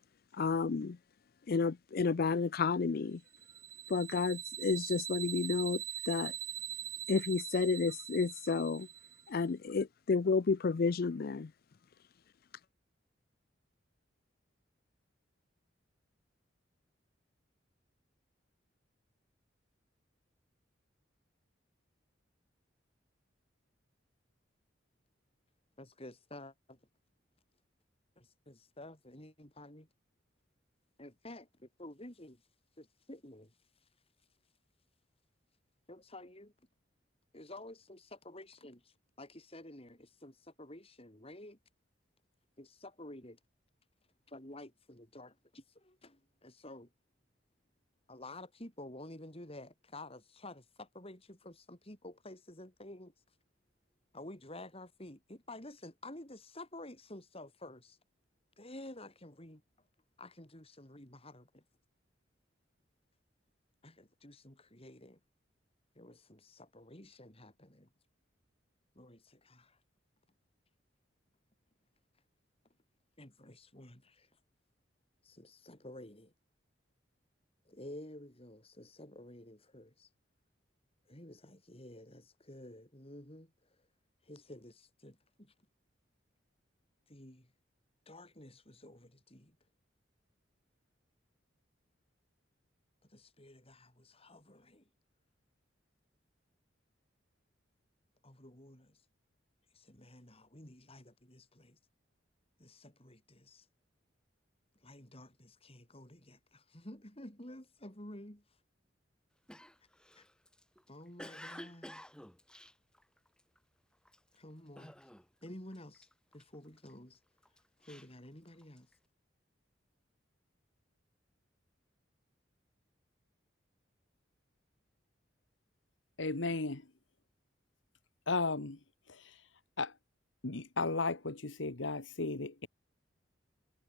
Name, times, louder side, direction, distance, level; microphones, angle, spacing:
voice 1, 0.3-1.0 1.5-3.2 3.9-6.3 7.1-8.9 9.3-11.5, left 4 dB, 50° left, 0.5 m, -31 dB
sound 1, 3.3-9.3, right 12 dB, 45° right, 0.7 m, -42 dB
voice 2, 25.8-26.8 28.2-29.9 31.0-32.5 32.8-33.9 34.2-34.3 35.9-36.5 37.3-41.6 42.6-43.4 44.3-46.9 48.1-53.4 54.1-58.0 58.6-59.9 60.2-61.6 63.8-65.2 66.0-67.9 69.0-69.8 73.2-74.4 75.2-76.3 77.7-80.1 81.1-83.9 84.2-85.5 87.1-87.5 88.1-89.6 93.0-94.9 98.2-99.1 99.7-101.8 102.6-103.7 104.8-108.6 110.1-110.3 110.9-112.0 114.3-114.9 115.4-117.2 117.5-118.9, left 1 dB, 30° left, 7.3 m, -51 dB
Cough, 109.5-113.6 114.1-114.4 114.8-115.5 115.7-116.9 117.4-118.9, equal, 5° left, 3.6 m, -52 dB
voice 3, 126.2-126.8 128.3-128.8 129.1-129.2 129.8-129.9 130.4-132.7, left 3 dB, 75° left, 1.5 m, -34 dB
head